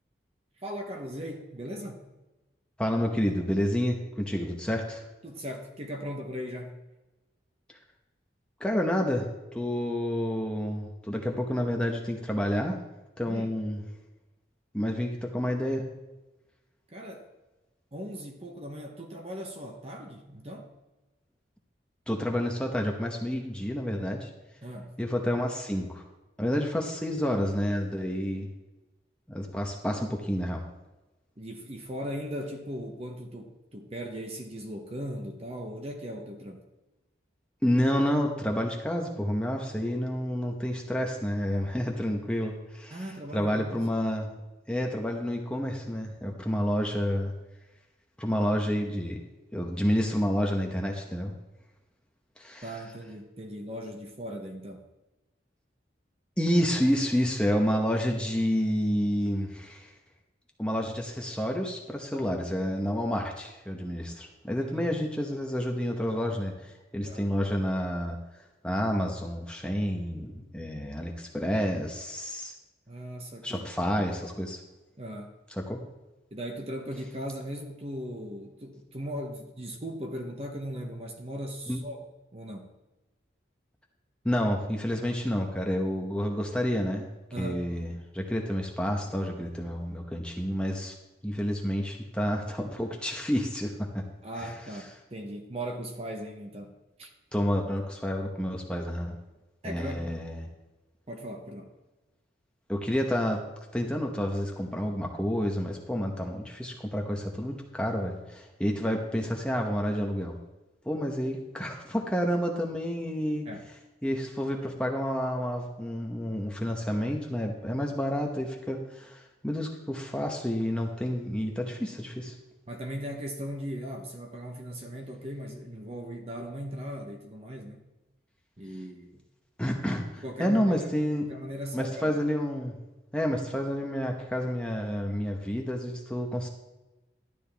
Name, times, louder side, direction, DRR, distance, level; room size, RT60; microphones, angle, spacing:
voice 1, 0.6-2.0 4.4-4.6 5.2-6.8 13.3-13.5 16.9-17.3 17.9-20.7 24.6-24.9 31.4-36.6 42.9-43.8 52.6-54.9 62.1-62.3 64.6-65.0 67.0-67.3 72.9-73.7 75.0-75.3 76.3-82.0 82.3-82.7 87.3-87.6 94.2-97.1 99.6-100.1 101.1-101.7 113.5-113.7 122.7-127.8 128.6-129.3 130.2-130.9 131.2-132.2, equal, 30° right, 3 dB, 0.9 m, -38 dB
voice 2, 2.8-5.0 8.6-12.8 13.2-13.8 14.7-15.8 22.1-24.3 25.0-26.0 26.4-28.5 29.3-30.6 37.6-43.0 43.3-44.3 44.7-47.3 48.2-49.2 49.5-51.3 52.4-52.6 56.4-59.9 60.6-68.2 68.6-72.5 73.4-74.6 75.6-75.8 81.7-81.8 84.2-87.1 87.4-90.9 91.2-94.0 97.3-99.2 99.6-100.4 102.7-103.4 103.7-110.4 110.9-113.5 114.0-122.3 129.6-131.2 131.7-132.7 133.1-136.5, equal, 5° left, 0 dB, 1.0 m, -29 dB
12.0 x 9.3 x 3.5 m, 1.1 s
head